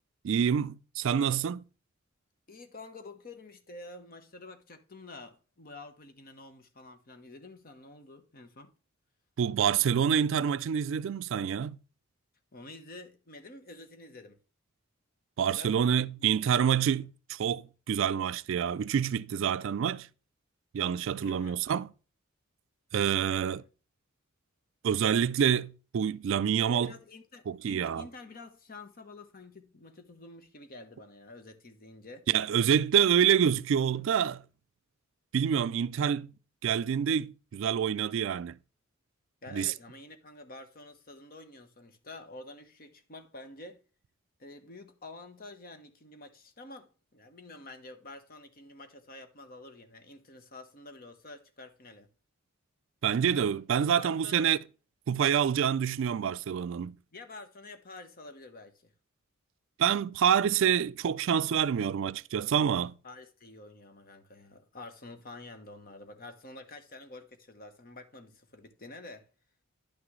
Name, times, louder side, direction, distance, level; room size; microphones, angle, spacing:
voice 1, 0.2-1.6 9.4-11.8 15.4-20.1 20.7-21.9 22.9-23.6 24.8-26.9 27.5-28.1 32.3-34.4 35.3-36.3 36.6-38.6 39.5-39.7 53.0-54.6 55.1-56.9 59.8-62.9, right 8 dB, 60° right, 0.3 m, -27 dB
voice 2, 2.5-8.7 12.5-14.4 15.5-16.5 21.2-21.6 23.1-23.5 26.4-32.3 39.4-43.8 44.4-52.1 53.7-54.6 57.1-58.9 63.0-69.3, left 2 dB, 45° left, 1.0 m, -49 dB
10.5 x 6.1 x 3.1 m
head